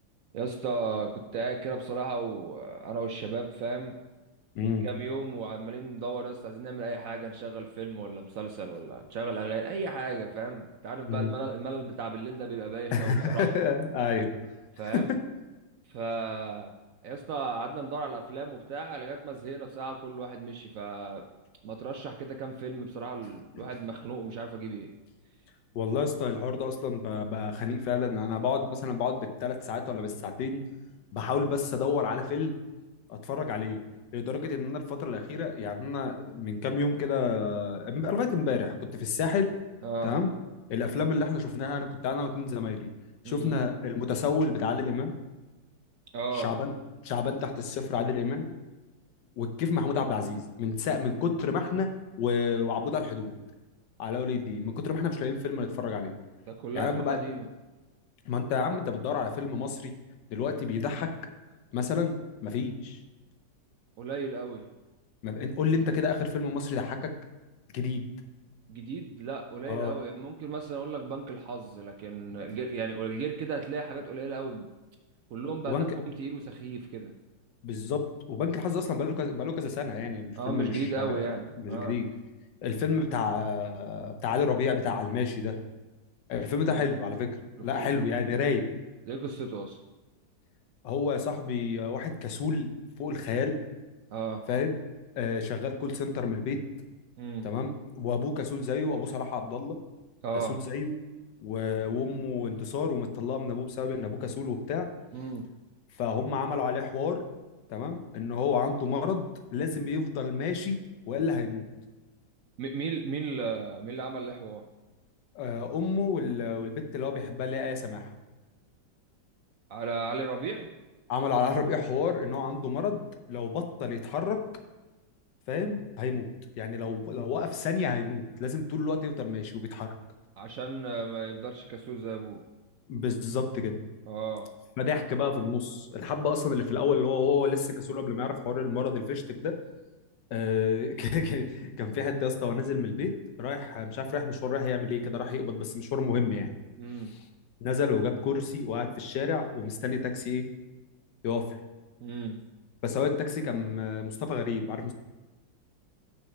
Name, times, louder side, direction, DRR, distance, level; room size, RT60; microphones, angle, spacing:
voice 1, 0.3-4.0 4.6-13.5 14.8-15.1 15.9-16.7 17.0-21.3 21.6-24.9 39.8-40.2 43.2-43.5 46.1-46.5 56.5-57.5 64.0-64.7 68.7-74.7 75.3-75.8 76.2-77.1 80.4-82.0 86.7-86.8 87.8-88.0 89.1-89.8 94.1-94.4 97.2-97.5 100.2-100.6 105.1-105.4 112.6-114.6 119.7-120.7 130.4-132.4 134.1-134.5 146.8-147.1 152.0-152.4, right 4 dB, 75° right, 4 dB, 0.7 m, -35 dB
voice 2, 4.5-4.9 11.1-11.3 12.9-14.3 14.9-15.2 25.7-30.6 31.1-32.5 33.1-33.8 34.1-39.5 40.0-40.3 40.7-42.9 43.2-45.1 46.3-46.7 47.0-48.5 49.4-51.9 52.2-53.3 54.0-56.2 56.7-57.2 58.2-59.9 60.3-61.1 61.7-63.0 65.2-67.1 67.7-68.1 69.7-70.0 75.4-75.9 77.6-82.1 82.6-85.6 86.3-87.3 87.6-88.7 90.8-92.7 93.0-93.6 94.5-94.8 95.2-96.6 97.4-99.8 100.5-100.9 101.4-104.9 106.0-107.2 107.7-109.2 109.5-110.8 111.1-111.6 115.3-118.1 121.1-123.0 123.3-124.4 125.5-126.3 126.6-129.9 132.9-133.8 134.8-139.6 140.3-146.5 147.1-147.2 147.6-150.4 151.2-151.5 152.8-154.9, left 5 dB, 70° left, 6 dB, 1.4 m, -30 dB
6.4 x 6.2 x 5.7 m, 1.2 s
omnidirectional pair, 2.0 m